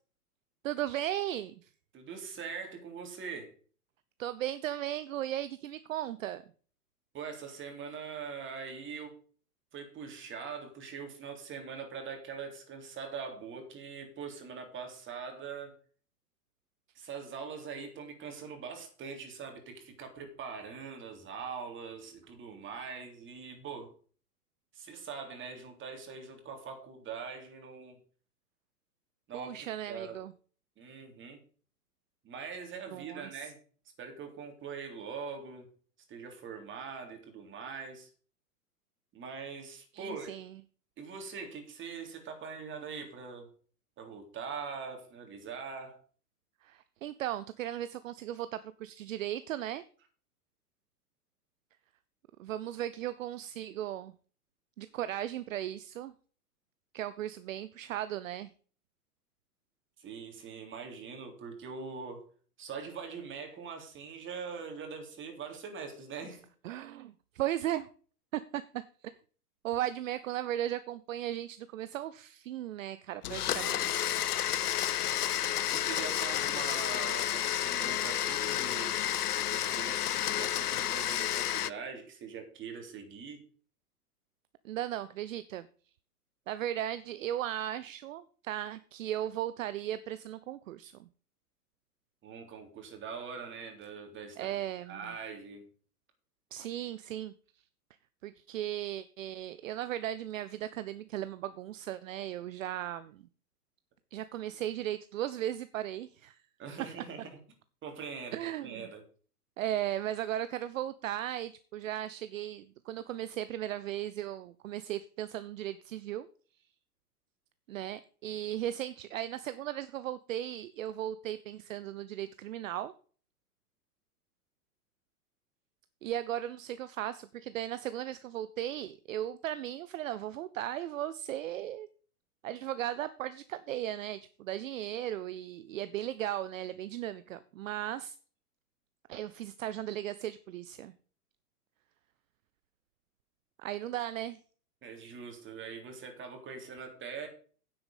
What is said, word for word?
Tudo bem? Tudo certo com você? Tô bem também, Gu. E aí, o que que me conta? Pô, essa semana aí eu fui puxado, puxei o final de semana pra dar aquela descansada boa que, pô, semana passada essas aulas aí estão me cansando bastante, sabe? Ter que ficar preparando as aulas e tudo mais. E, pô, você sabe, né? Juntar isso aí junto com a faculdade não dá uma Puxa, né, puxada. amigo? Uhum. Mas é a vida, Nossa. né? Espero que eu conclua aí logo, esteja formado e tudo mais. Mas, Sim, pô, sim. e você? O que que você, você tá planejando aí pra, pra voltar, finalizar? Então, tô querendo ver se eu consigo voltar pro curso de Direito, né? Vamos ver o que eu consigo de coragem pra isso, que é um curso bem puxado, né? Sim, sim, imagino, porque o, só de vademecum assim já, já deve ser vários semestres, né? Pois é. O Vadmecum, na verdade, acompanha a gente do começo ao fim, né, cara, praticamente. Você chegasse a alguma experiência assim de, de, de assunto referente à sua faculdade que você já queira seguir? Ainda não, acredita? Na verdade, eu acho, tá, que eu voltaria pra esse no concurso. Um concurso da hora, né? Da, da É, estabilidade. sim, sim. Porque eh, eu, na verdade, minha vida acadêmica ela é uma bagunça, né? Eu já, já comecei direito duas vezes e parei. Compreendo, compreendo. É, mas agora eu quero voltar e, tipo, já cheguei. Quando eu comecei a primeira vez, eu comecei pensando no direito civil, né? E recente, aí na segunda vez que eu voltei, eu voltei pensando no direito criminal. E agora eu não sei o que eu faço, porque daí na segunda vez que eu voltei, eu, pra mim, eu falei, não, eu vou voltar e vou ser advogada da porta de cadeia, né? Tipo, dá dinheiro e, e é bem legal, né? Ela é bem dinâmica. Mas eu fiz estágio na delegacia de polícia. Aí não dá, né? É justo. Aí você acaba conhecendo até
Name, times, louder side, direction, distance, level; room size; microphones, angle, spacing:
voice 1, 0.6-1.7 4.2-6.4 29.3-30.3 32.9-33.5 39.9-40.6 46.6-49.8 52.4-54.1 54.8-56.1 56.9-58.5 66.6-67.9 68.3-68.8 69.6-74.1 84.6-85.7 86.5-91.1 94.4-95.1 96.5-97.3 98.2-103.2 104.1-106.4 108.3-108.9 109.6-116.3 117.7-122.9 126.0-131.9 132.4-138.2 139.1-140.9 143.6-144.4, right 12 dB, 55° right, 0.7 m, -36 dB
voice 2, 1.9-3.5 7.1-9.2 9.7-15.8 17.0-23.9 24.7-28.0 29.3-29.5 29.9-30.2 30.8-31.4 32.2-33.6 34.0-35.7 36.1-38.1 39.1-40.4 41.0-43.5 44.0-46.0 60.0-62.3 62.6-66.5 75.7-79.0 79.5-83.4 92.2-94.5 94.9-95.6 106.6-107.2 107.8-109.0 144.8-147.3, right 5 dB, 25° right, 3.5 m, -42 dB
Domestic sounds home sounds, 73.2-81.7, left 11 dB, 70° left, 0.7 m, -31 dB
9.8 x 8.0 x 5.4 m
figure-of-eight pair, 105°, 47 cm